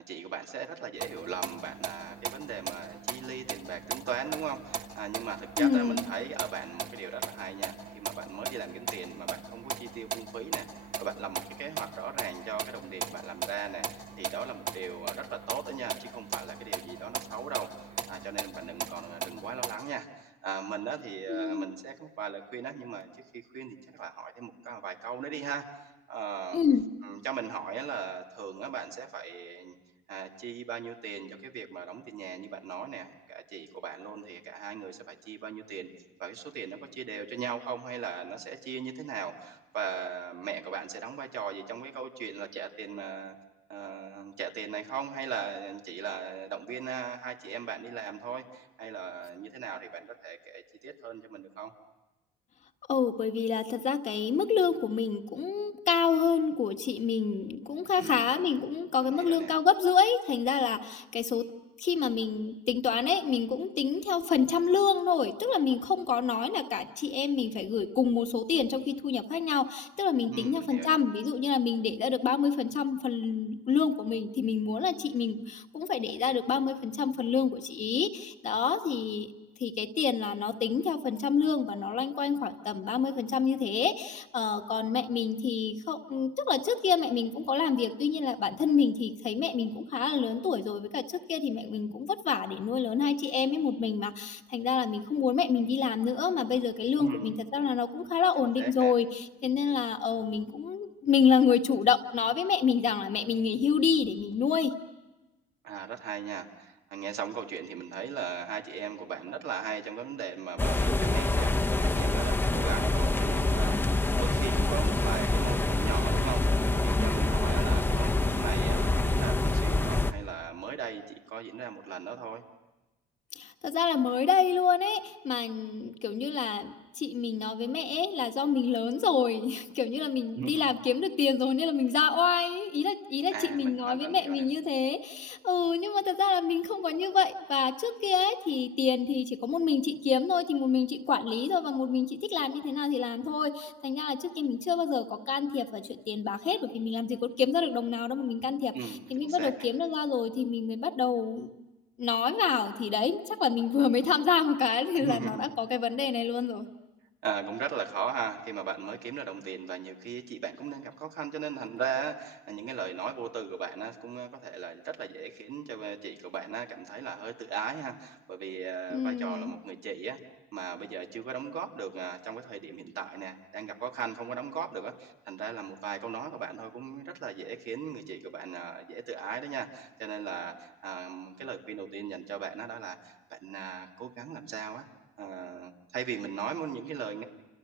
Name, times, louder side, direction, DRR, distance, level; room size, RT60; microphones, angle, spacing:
voice 1, 0.0-10.7 11.0-25.6 26.1-26.6 27.0-29.7 30.1-35.9 36.2-43.4 43.7-51.7 58.0-58.3 59.0-59.5 70.3-71.0 96.9-97.4 98.4-98.9 105.6-122.4 130.4-130.7 133.3-134.5 148.7-149.7 154.9-155.4 157.2-170.2 170.5-184.8 185.2-187.2, right 8 dB, 75° right, 2 dB, 2.7 m, -38 dB
sound 1, 1.0-19.7, right 6 dB, 50° right, 2.8 m, -39 dB
voice 2, 5.6-6.0 21.3-21.6 26.5-26.8 52.9-61.5 61.8-79.3 79.6-104.7 123.3-148.7 149.1-151.5 152.0-156.7 168.9-169.5, left 7 dB, 45° left, 4 dB, 1.7 m, -28 dB
sound 2, 110.6-120.1, left 2 dB, 10° left, 1.1 m, -26 dB
29.5 x 28.0 x 6.6 m, 1.0 s
cardioid pair, 110°, 17 cm